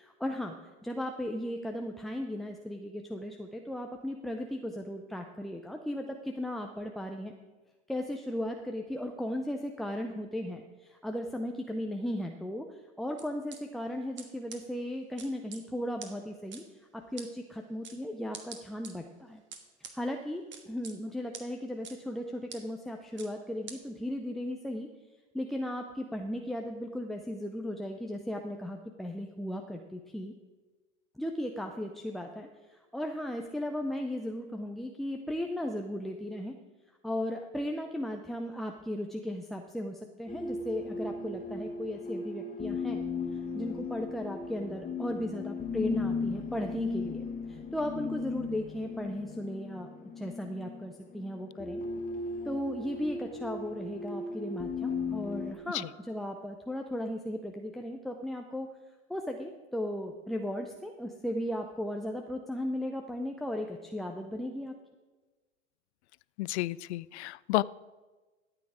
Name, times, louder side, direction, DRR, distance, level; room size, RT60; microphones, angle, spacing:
voice 1, 0.0-7.3 7.9-19.4 19.8-24.9 25.3-30.3 31.2-36.6 37.0-43.0 43.3-49.9 50.2-51.8 52.4-58.7 59.1-64.7, left 1 dB, ahead, 3 dB, 0.3 m, -36 dB
sound 1, 13.2-13.6 14.2-14.3 14.5-14.6 15.2-15.6 16.0-16.1 16.5-16.6 17.2-17.3 17.8-18.0 18.3-18.9 19.5-19.9 20.5-20.9 21.3-21.4 21.8-22.0 22.5-22.6 23.2-23.3 23.7-23.8, right 7 dB, 30° right, 1.5 m, -44 dB
sound 2, 40.3-55.5, left 4 dB, 20° left, 1.1 m, -37 dB
voice 2, 66.4-67.6, left 19 dB, 65° left, 20 dB, 0.5 m, -31 dB
13.0 x 8.7 x 4.8 m, 1.2 s
hypercardioid pair, 105°, 37 cm